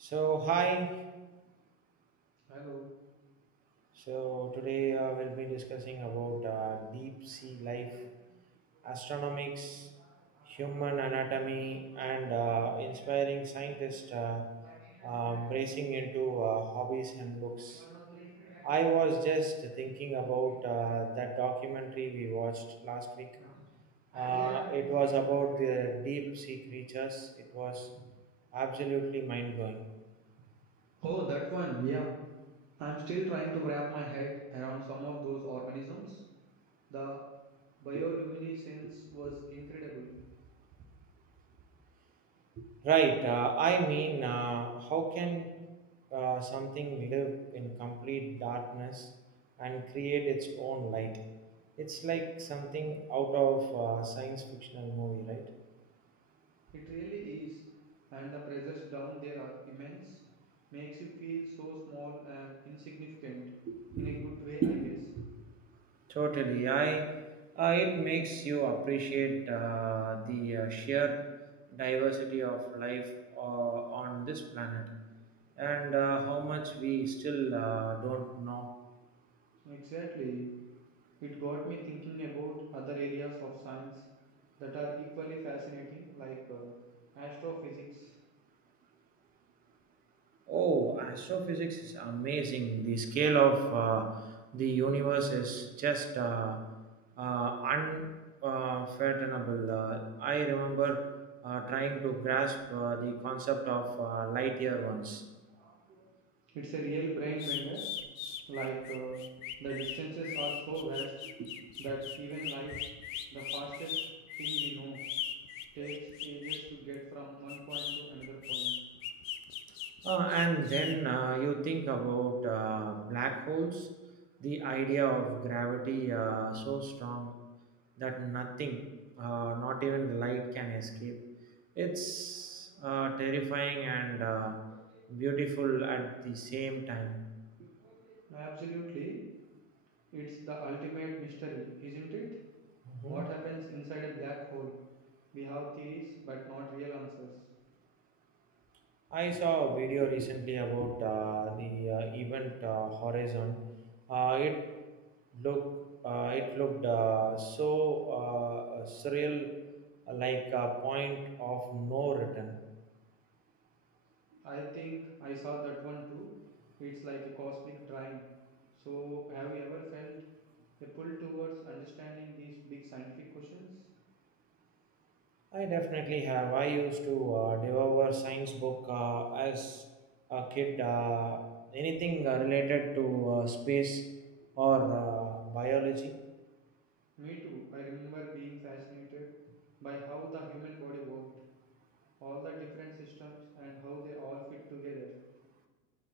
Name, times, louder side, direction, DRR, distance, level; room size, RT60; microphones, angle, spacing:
voice 1, 0.0-0.9 4.0-7.9 8.8-9.9 10.5-14.4 15.0-17.8 18.6-23.3 24.1-27.9 28.5-29.8 37.9-38.0 42.8-45.5 46.1-49.1 49.6-51.1 51.8-54.4 54.7-55.4 63.9-64.1 64.6-64.7 65.1-65.2 66.1-67.1 67.6-71.2 71.7-73.0 73.3-74.8 75.6-78.7 90.5-94.0 94.5-96.6 97.2-98.0 98.4-101.0 101.4-105.2 115.8-115.9 120.0-123.9 124.4-127.3 128.0-128.8 129.2-131.1 131.8-134.5 135.1-137.2 142.9-143.2 149.1-153.6 154.1-154.6 155.3-155.6 156.0-159.5 160.1-162.5 175.5-179.8 180.3-181.4 181.7-184.0 184.6-186.1, right 6 dB, 25° right, 5 dB, 0.4 m, -32 dB
voice 2, 2.5-2.9 7.3-8.1 9.9-10.9 11.3-12.1 12.6-13.1 13.7-14.2 14.6-15.5 17.7-19.0 23.3-23.7 24.1-25.3 27.6-28.1 31.0-32.1 32.8-36.2 36.9-37.2 37.8-40.2 45.1-45.2 56.7-57.6 58.1-60.2 60.7-63.5 64.0-64.9 79.6-80.5 81.2-84.0 84.6-86.7 87.1-88.1 103.1-103.2 105.5-106.1 106.5-107.8 108.5-109.2 109.6-111.3 111.8-112.7 113.3-114.0 114.4-115.0 115.7-118.7 132.4-133.2 134.7-135.2 137.6-139.2 140.1-142.3 143.1-144.7 145.3-147.4 164.3-166.3 166.8-168.2 168.8-170.1 170.8-173.8 187.2-189.3 189.8-191.3 192.2-195.1, right 3 dB, 65° right, -3 dB, 0.8 m, -41 dB
sound 1, 107.4-116.7 117.5-120.9, left 10 dB, 70° left, 0.5 m, -38 dB
3.9 x 3.0 x 4.2 m, 1.2 s
hypercardioid pair, 105°, 41 cm